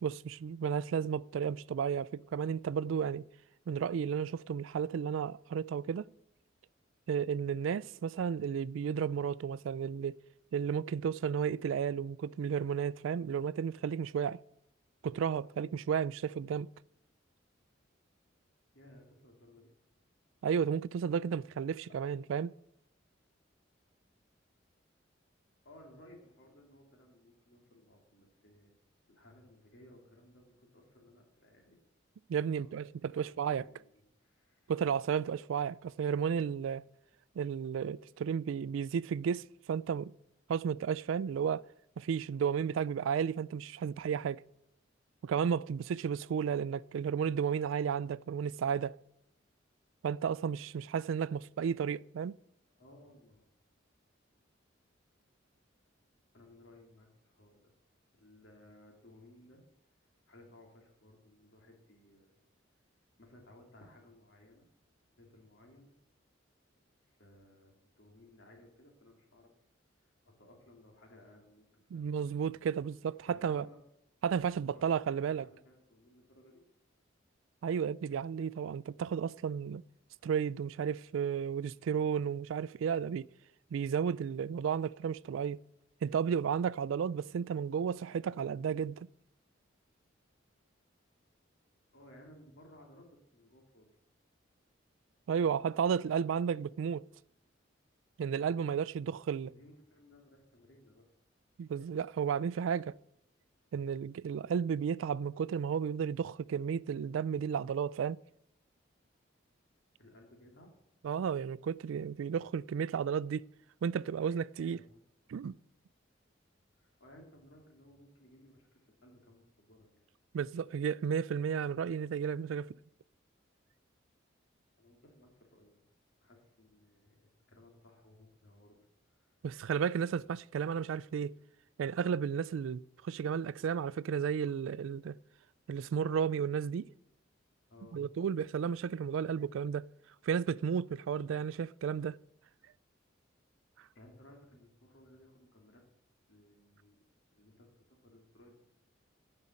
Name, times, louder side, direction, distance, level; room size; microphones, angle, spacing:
voice 1, 0.0-3.3 3.7-6.1 7.1-10.2 10.5-14.4 15.0-16.7 20.4-22.5 32.3-33.6 34.7-36.8 37.4-40.1 40.5-41.6 42.0-44.4 45.2-49.0 50.0-52.4 71.9-73.7 74.2-75.5 77.6-79.8 80.2-83.3 83.7-85.6 86.0-89.1 95.3-97.0 98.2-99.5 101.6-103.0 103.7-108.2 111.0-113.4 113.8-114.8 115.3-115.6 120.3-122.7 129.4-131.3 131.8-135.2 135.7-136.9 137.9-139.9 140.2-142.2, right 7 dB, 80° right, 0.3 m, -33 dB
voice 2, 18.7-19.7 21.8-22.0 25.6-28.7 29.1-31.8 32.4-32.8 33.1-34.7 52.7-53.5 56.3-57.7 58.1-59.6 60.3-62.4 63.2-64.7 65.2-65.9 67.1-69.5 70.2-72.7 73.3-73.8 74.6-76.6 91.9-93.9 99.4-101.1 110.0-110.7 114.7-115.0 116.8-120.0 124.8-125.7 126.2-128.8 129.1-129.3 137.7-138.0 143.9-145.8 146.3-147.0 147.3-148.5, left 1 dB, 70° left, 2.1 m, -59 dB
10.5 x 5.4 x 7.5 m
head